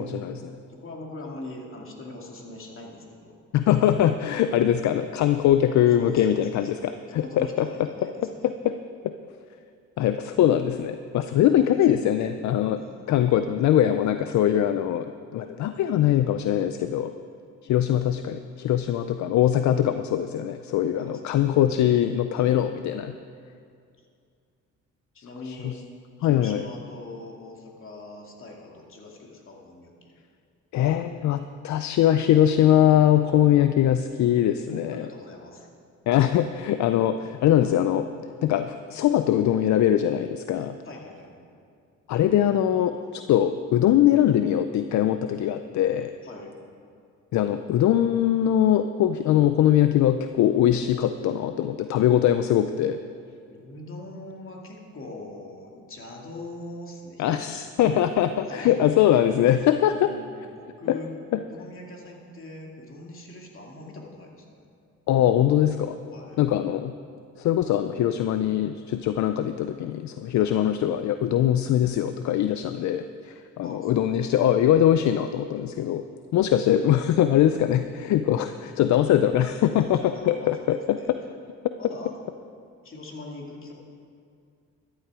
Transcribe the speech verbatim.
面白かったですね。ここは僕はあんまりあの人におすすめしないんですけど。あれですか、観光客向けみたいな感じですか。あ、やっぱそうなんですね。まあ、それでも行かないですよね。あの観光地、名古屋もなんかそういうあの、まあ、名古屋はないのかもしれないですけど、広島確かに、広島とか大阪とかもそうですよね。そういうあの観光地のためのみたいな。ちなみに、はいはいはい。広島と大阪スタイルはどっちが好きですか、お好み焼き。えー、私は広島お好み焼きが好きですありがね。とうございます。あの、あれなんですよ。あの、なんか、そばとうどん選べるじゃないですか。はいはい。あれであの、ちょっとうどんで選んでみようって一回思った時があって、はい。で、あの、うどんの、こうあの、お好み焼きが結構美味しかったなと思って、食べ応えもすごくて。うどんは結構邪道っすね。あ、あ、そうなんですね。僕、お好み焼き屋さん行ってうどんにしてる人あんま見たことないですね。ああ、本当ですか。はなんかあの、それこそあの広島に出張かなんかで行った時に、その広島の人が、いや、うどんおすすめですよとか言い出したんで、あい。の、うどんにして、ああ、意外と美味しいなと思ったんですけど、もしかして、あれですかね、こう、ちょっと騙されたのかな。まだ広島に行く機会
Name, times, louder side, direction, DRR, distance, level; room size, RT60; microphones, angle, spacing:
voice 1, 0.0-0.5 3.5-7.7 8.4-8.7 9.0-9.1 10.0-12.8 13.1-17.1 17.6-23.1 25.5-25.7 26.2-26.6 30.7-35.1 36.1-38.1 38.4-40.7 42.1-46.1 47.3-53.0 57.2-60.1 60.9-61.0 61.3-61.4 65.1-66.0 66.4-66.9 67.4-76.0 76.3-80.0 80.2-81.2, left 11 dB, 70° left, 10 dB, 0.5 m, -22 dB
voice 2, 0.7-3.4 5.9-8.3 11.5-13.1 21.0-21.8 22.4-22.9 25.1-25.8 26.2-30.1 34.7-35.7 40.8-41.5 46.2-46.5 53.5-58.2 58.5-58.9 60.0-64.7 66.1-66.4 70.4-70.5 73.6-74.3 79.7-81.1 81.8-82.2 82.8-83.7, left 2 dB, 45° left, 0 dB, 2.4 m, -42 dB
14.0 x 11.5 x 4.9 m, 2.3 s
cardioid pair, 90°, 30 cm